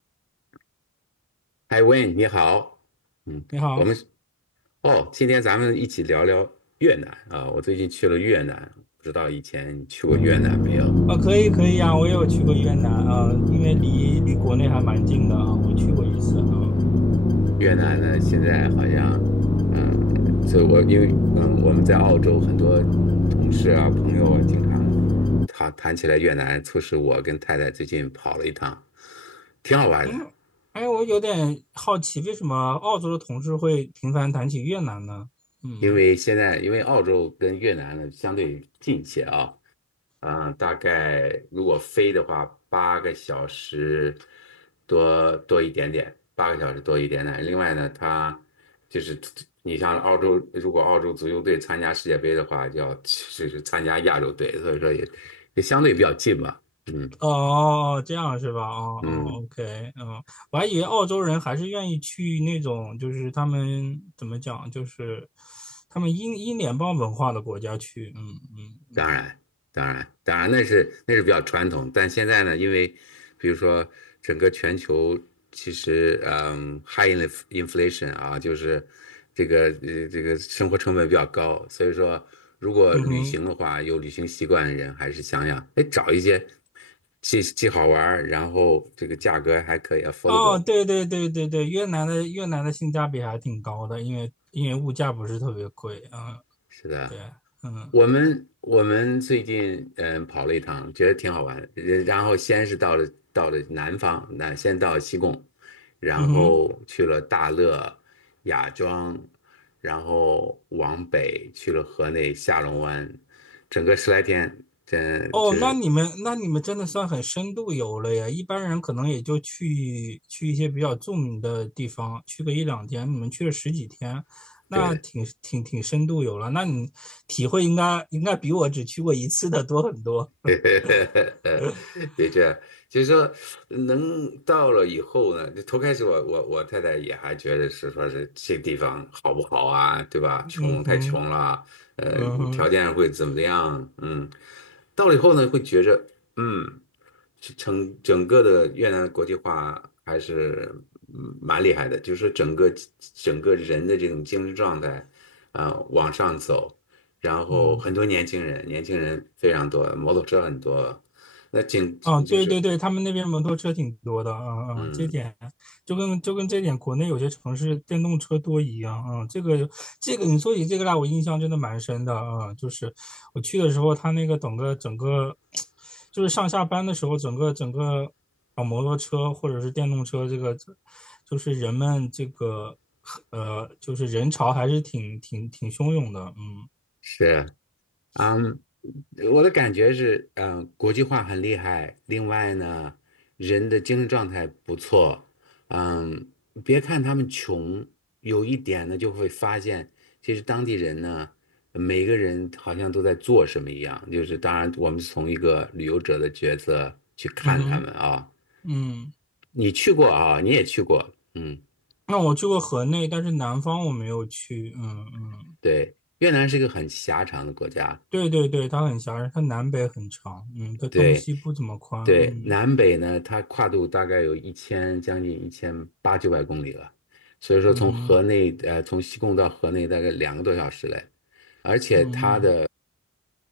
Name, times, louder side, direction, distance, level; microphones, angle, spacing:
voice 1, 1.7-2.7 3.3-3.5 3.8-4.0 4.8-6.5 6.8-8.7 9.0-11.0 17.6-19.3 19.7-24.9 25.5-30.2 35.8-39.5 40.2-44.2 44.9-48.4 48.9-49.3 49.6-56.6 56.9-57.2 59.0-59.4 69.0-69.3 69.8-73.9 74.2-75.3 75.5-82.3 82.6-86.5 86.8-86.9 87.2-90.6 96.8-97.2 97.9-105.4 106.0-107.9 108.5-109.3 109.8-113.2 113.7-115.7 124.7-125.0 130.5-131.7 132.0-132.7 132.9-141.6 142.0-144.7 145.0-146.1 146.4-146.8 147.4-152.8 153.2-155.1 155.5-156.7 157.2-161.0 161.5-162.4 164.8-165.1 187.0-187.5 188.2-192.9 193.4-195.2 195.7-196.3 196.6-197.9 198.2-199.9 200.2-201.3 201.7-208.3 209.5-211.6 215.6-215.9 216.2-218.0 220.9-221.2 222.1-226.9 227.4-231.1 231.6-232.7, left 2 dB, 75° left, 5.4 m, -22 dB
voice 2, 3.5-3.9 11.1-16.7 30.0-30.3 30.7-35.3 35.6-36.0 57.2-69.0 82.9-83.3 90.3-96.4 97.1-97.3 97.6-97.9 106.2-106.6 115.3-130.3 130.8-131.0 131.6-131.8 140.6-141.2 142.1-142.7 157.5-157.8 162.1-178.1 178.6-180.6 180.9-182.7 183.0-186.7 207.4-207.8 208.6-209.1 212.1-215.5 218.1-222.5 227.7-228.1 231.9-232.5, equal, 5° left, 1.4 m, -25 dB
sound 1, 10.1-25.5, left 2 dB, 20° left, 0.4 m, -19 dB
head